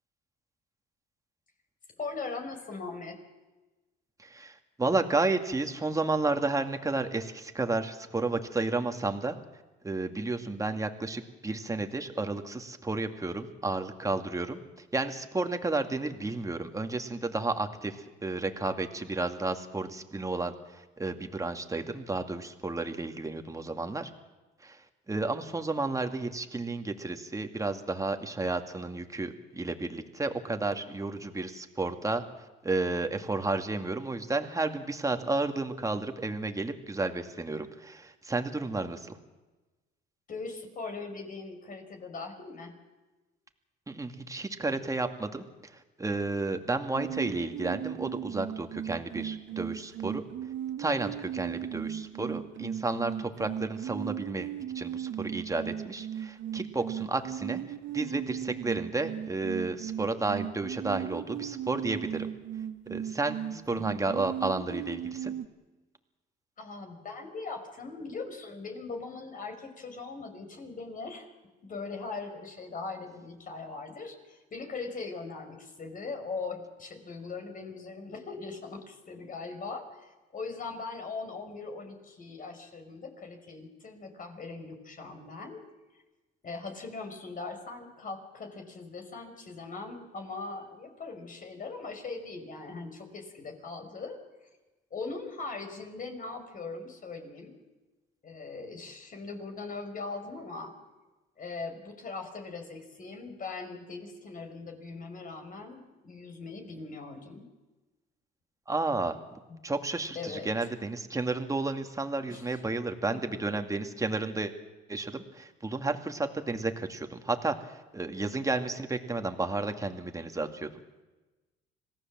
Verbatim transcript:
Sporla aran nasıl Muhammed? Valla gayet iyi. Son zamanlarda her ne kadar eskisi kadar spora vakit ayıramasam da e, biliyorsun ben yaklaşık bir senedir aralıksız spor yapıyorum. Ağırlık kaldırıyorum. Yani spor ne kadar denir bilmiyorum. Öncesinde daha aktif, e, rekabetçi, biraz daha spor disiplini olan e, bir branştaydım. Daha dövüş sporlarıyla ilgileniyordum o zamanlar. E, ama son zamanlarda yetişkinliğin getirisi, biraz daha iş hayatının yükü ile birlikte o kadar yorucu bir sporda e, efor harcayamıyorum. O yüzden her gün bir saat ağırlığımı kaldırıp evime gelip güzel besleniyorum. Sende durumlar nasıl? Dövüş sporları dediğin karatede dahil mi? Hı hı, Hiç hiç karate yapmadım. E, ben Muay Thai ile ilgilendim. O da Uzak Doğu kökenli bir dövüş sporu. Tayland kökenli bir dövüş sporu. İnsanlar topraklarını savunabilmek için bu sporu icat etmiş. Kickboksun aksine diz ve dirseklerin de e, spora dahil, dövüşe dahil olduğu bir spor diyebilirim. E, sen sporun hangi al- alanlarıyla ilgilisin? Aa, ben de yaptım. Biliyor musun? Benim babamın erkek çocuğu olmadığı için beni böyle her şeyde ailede bir hikaye vardır. Beni karateye göndermek istedi. O şey, duygularını benim üzerimde yaşamak istedi galiba. O yüzden ben on, on bir, on iki yaşlarında karateye gittim ve kahverengi kuşağım ben. E, hatırlıyor musun dersen kalk kata çiz desem çizemem ama yaparım bir şeyler ama şey değil yani hani çok eskide kaldı. Onun haricinde ne yapıyorum söyleyeyim. E, şimdi buradan övgü aldım ama e, bu tarafta biraz eksiğim. Ben deniz kenarında büyümeme rağmen yüzmeyi bilmiyordum. Aa, çok şaşırtıcı. Evet. Genelde deniz kenarında olan insanlar yüzmeye bayılır. Ben de bir dönem deniz kenarında yaşadım. Bulduğum her fırsatta denize kaçıyordum. Hatta e, yazın gelmesini beklemeden baharda kendimi denize atıyordum.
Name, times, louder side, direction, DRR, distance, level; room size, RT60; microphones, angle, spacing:
voice 1, 2.0-3.2 40.3-42.7 63.5-64.0 66.6-71.3 71.6-85.7 86.4-94.2 94.9-97.5 98.2-100.7 101.4-107.5 109.5-109.6 110.2-110.5 112.3-112.6 113.1-113.4, left 4 dB, 45° left, 5 dB, 5.3 m, -40 dB
voice 2, 4.2-9.4 9.8-14.6 14.9-24.1 24.6-32.2 32.6-39.1 43.9-45.4 45.7-50.2 50.8-54.5 54.7-57.6 57.9-62.3 62.9-65.3 108.7-114.5 114.9-120.7, right 3 dB, 15° right, 6 dB, 2.4 m, -32 dB
sound 1, 46.9-65.5, right 10 dB, 65° right, 1.4 m, -37 dB
26.5 x 17.5 x 7.6 m, 1.1 s
supercardioid pair, 85°, 20 cm